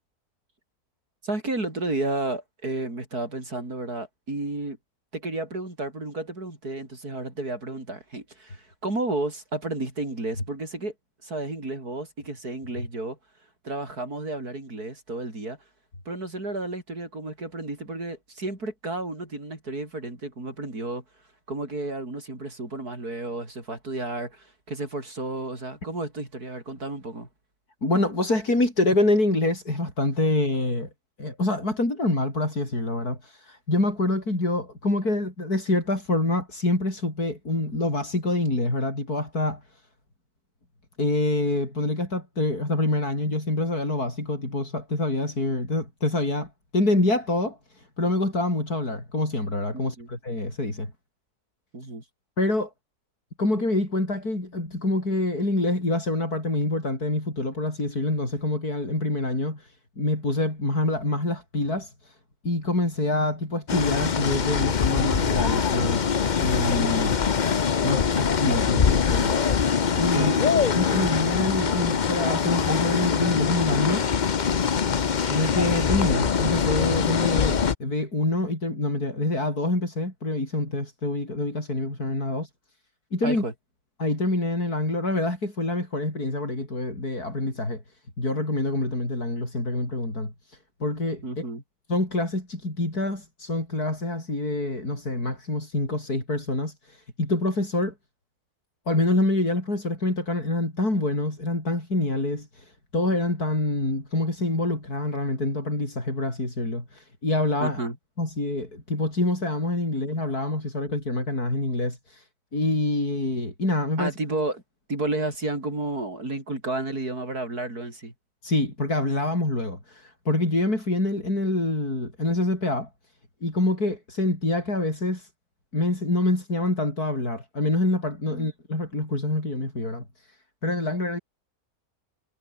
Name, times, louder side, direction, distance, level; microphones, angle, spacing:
voice 1, 1.2-4.8 5.1-10.9 11.2-13.2 13.6-15.6 16.1-21.0 21.5-27.3 49.7-50.1 51.7-52.0 70.1-70.5 83.2-83.5 91.2-91.6 107.6-108.0 114.0-114.6 114.9-118.1 128.3-128.5, right 2 dB, 85° right, 7.3 m, -32 dB
voice 2, 27.8-30.9 31.2-39.6 41.0-50.9 52.4-52.7 53.4-59.7 60.0-62.1 62.4-67.2 67.8-69.4 70.0-70.3 70.7-74.0 75.3-82.5 83.1-83.4 84.0-87.8 88.2-90.3 90.8-91.4 91.9-97.9 98.9-102.6 102.9-107.8 108.2-112.2 112.5-114.1 118.4-122.9 123.4-125.3 125.7-130.0 130.6-131.2, left 2 dB, 85° left, 8.3 m, -26 dB
sound 1, 63.7-77.7, left 6 dB, 40° left, 0.8 m, -23 dB
omnidirectional pair, 1.6 m